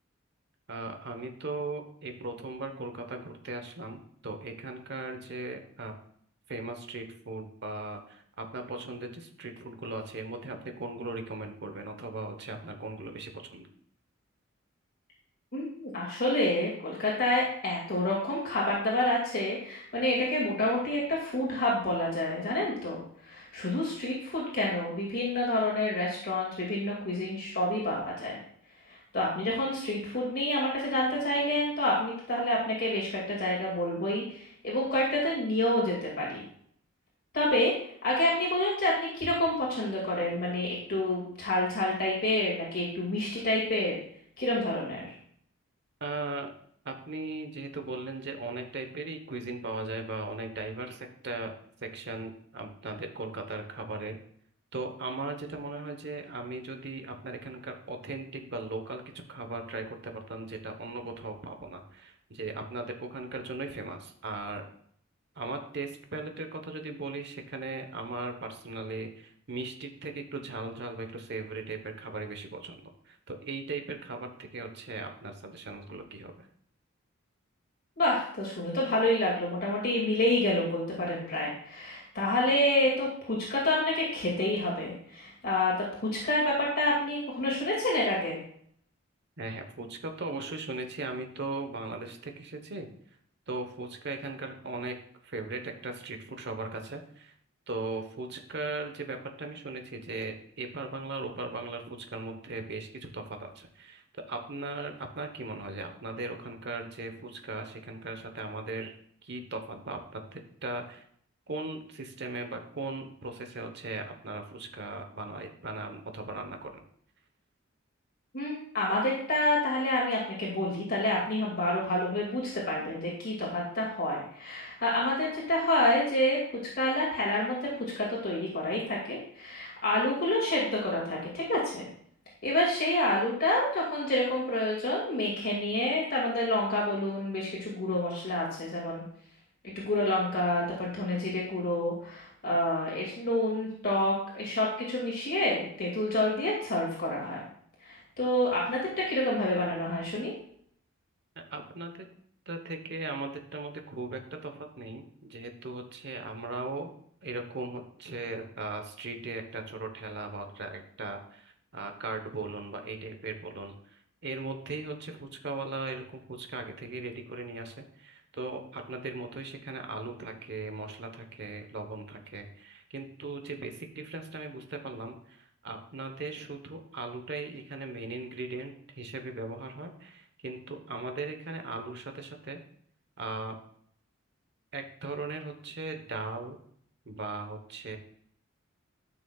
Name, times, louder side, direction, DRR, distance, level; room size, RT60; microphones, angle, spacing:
voice 1, 0.7-5.9 6.5-13.7 46.0-46.5 46.8-51.5 51.8-54.2 54.7-64.7 65.4-76.5 89.4-92.9 93.5-95.0 95.2-97.3 97.7-104.0 104.3-108.9 109.2-111.0 111.5-116.8 151.4-152.1 152.5-156.9 157.2-182.6 183.2-183.6 184.7-186.6 187.1-188.0, right 3 dB, 60° right, 6 dB, 1.1 m, -38 dB
voice 2, 15.5-23.0 23.2-28.4 28.9-36.4 37.3-37.7 38.0-44.0 44.4-45.1 78.0-88.4 118.3-131.9 132.4-139.0 139.8-147.4 147.8-150.3, left 1 dB, 50° left, -4 dB, 2.2 m, -28 dB
13.0 x 6.0 x 2.4 m, 0.63 s
head